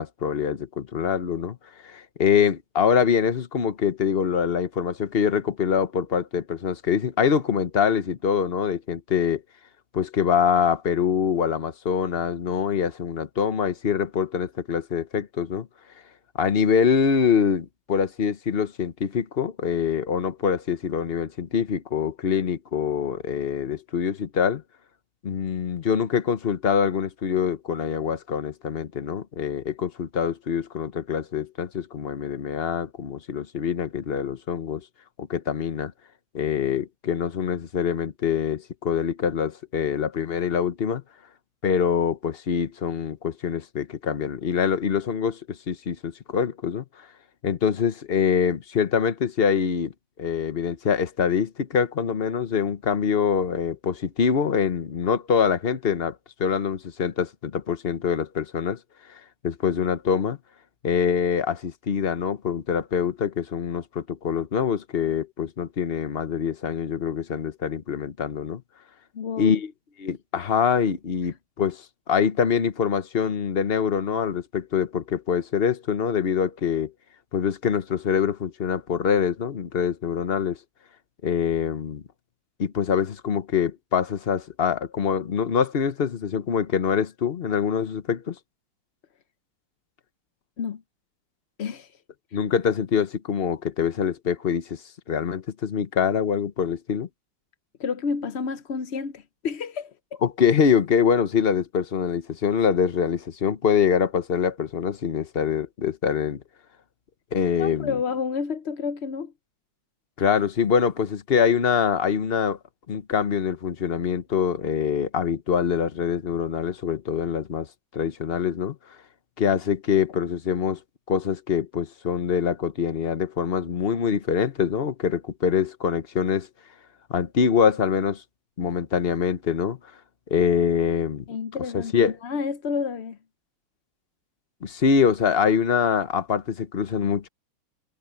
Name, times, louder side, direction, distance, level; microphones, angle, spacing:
voice 1, 0.0-1.6 1.8-9.4 9.9-15.7 16.3-24.6 25.2-34.8 35.2-35.9 36.3-41.0 41.6-47.1 47.4-49.9 50.2-58.8 59.1-60.4 60.8-68.6 69.4-69.7 70.0-76.9 77.3-80.6 81.2-82.0 82.6-88.4 92.3-94.8 95.1-97.1 100.2-106.4 107.3-108.0 110.2-112.6 112.9-117.7 117.9-118.8 119.4-120.8 121.1-126.5 127.1-128.2 128.6-129.8 130.3-131.3 131.7-132.2 134.6-137.3, left 7 dB, 45° left, 0.8 m, -24 dB
voice 2, 69.1-69.6 90.6-90.8 91.6-91.9 97.8-100.2 107.6-109.3 131.3-133.2, left 6 dB, 75° left, 0.6 m, -30 dB
omnidirectional pair, 2.2 m